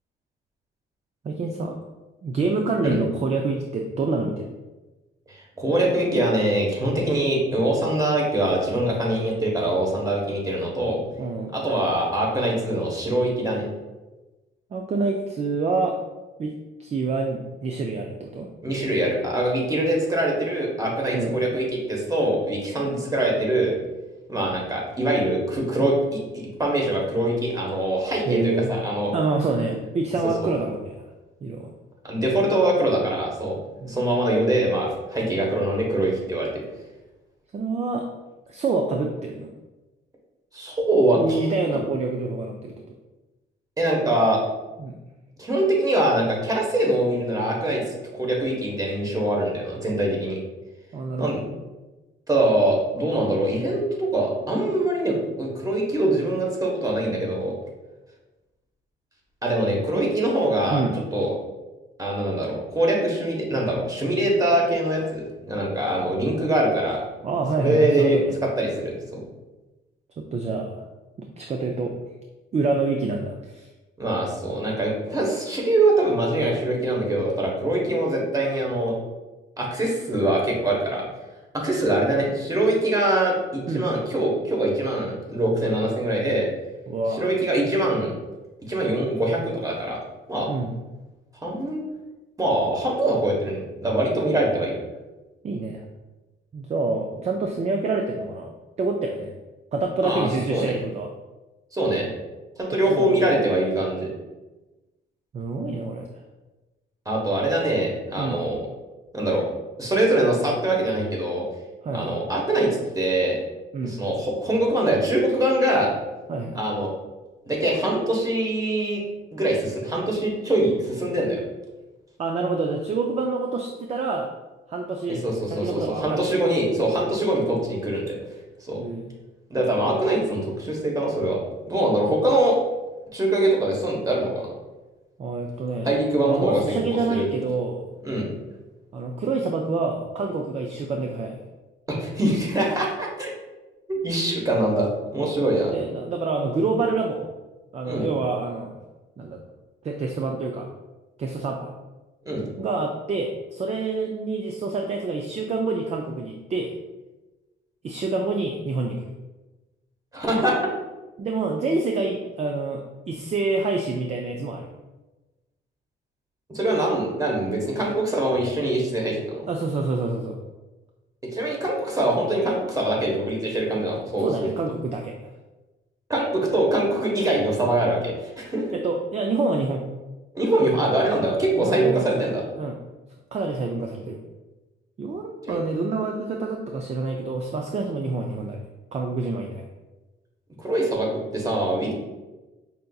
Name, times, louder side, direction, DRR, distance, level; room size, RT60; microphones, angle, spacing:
voice 1, 1.2-1.8 2.2-4.5 11.2-11.6 14.7-15.9 16.4-16.5 16.8-18.5 21.1-21.4 28.3-28.7 29.1-31.0 31.4-31.7 33.8-34.0 37.5-38.1 38.5-39.5 40.9-42.9 44.8-45.0 50.9-51.5 59.9-60.1 60.7-60.9 67.2-68.4 70.2-70.8 71.2-71.9 72.5-73.7 83.7-83.9 86.9-87.3 90.5-90.8 95.4-95.8 96.5-99.3 99.7-101.1 102.8-103.4 105.3-106.1 108.2-108.4 111.8-112.1 113.7-113.9 116.3-116.6 122.2-124.3 124.7-125.2 125.5-126.4 128.8-129.1 135.2-137.9 138.9-141.4 145.2-145.3 145.7-147.3 147.7-148.8 149.2-149.4 149.8-150.7 151.2-151.7 152.6-156.7 157.8-159.1 161.2-164.7 169.5-170.4 174.2-175.3 178.7-179.8 181.6-182.3 182.5-182.8 183.3-184.2 185.0-188.6 188.9-189.7, right 3 dB, 35° right, 3 dB, 0.4 m, -27 dB
voice 2, 5.6-11.0 11.5-13.6 18.6-23.7 24.3-26.0 26.6-29.1 30.4-30.5 32.0-33.6 33.8-36.6 40.5-41.4 41.7-41.8 43.8-44.4 45.4-47.8 48.1-50.4 51.2-51.4 52.3-57.5 59.4-60.8 61.1-61.3 62.0-67.0 67.6-68.2 68.6-69.2 74.0-78.9 79.6-81.0 81.5-86.5 87.2-88.1 88.7-90.0 90.3-90.5 91.4-91.8 92.4-94.8 100.0-100.7 101.7-102.1 102.6-104.1 107.0-108.6 109.1-109.4 109.8-111.4 111.9-113.4 113.8-115.9 116.5-116.9 117.5-119.0 119.3-121.4 125.1-128.2 128.6-128.8 129.5-131.4 131.7-132.6 133.1-134.5 135.8-137.3 138.0-138.3 141.9-143.3 143.9-145.7 147.8-148.1 152.2-152.4 160.1-160.7 166.5-169.4 171.3-174.5 176.1-178.7 180.3-182.4 185.5-185.6 190.6-191.9, right 1 dB, 15° right, -2 dB, 1.1 m, -23 dB
5.5 x 2.6 x 2.3 m, 1.1 s
cardioid pair, 90°, 20 cm